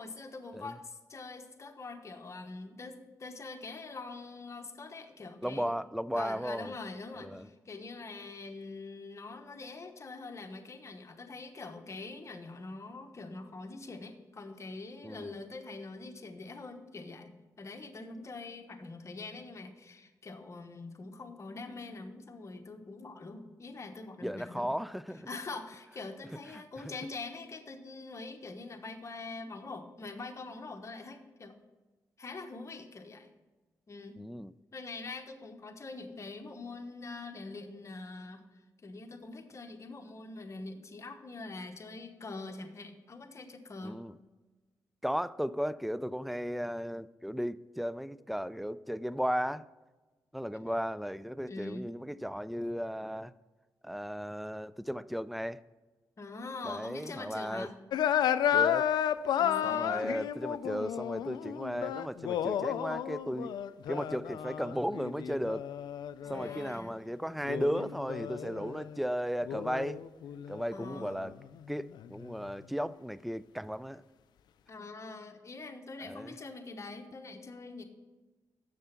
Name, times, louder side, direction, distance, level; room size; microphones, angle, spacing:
voice 1, 0.0-5.8 6.1-17.3 17.6-24.7 25.3-31.5 32.2-33.3 33.9-34.2 34.7-44.0 50.5-50.6 51.5-51.9 56.2-57.7 59.4-60.2 66.2-67.0 70.7-71.2 74.7-77.8, left 3 dB, 45° left, 1.1 m, -44 dB
voice 2, 5.4-6.7 7.2-7.5 15.0-15.3 24.2-25.3 26.5-26.9 34.2-34.5 43.8-44.1 45.0-49.6 50.3-53.3 53.8-55.6 56.6-57.7 58.5-58.9 59.6-63.5 63.9-65.7 66.3-70.0 70.5-71.3 71.7-74.0 76.0-76.3, equal, ahead, 0.3 m, -35 dB
sound 1, 57.9-66.7 67.4-69.0 69.4-72.4, left 10 dB, 85° left, 0.3 m, -33 dB
7.3 x 6.9 x 5.8 m
cardioid pair, 65°, 7 cm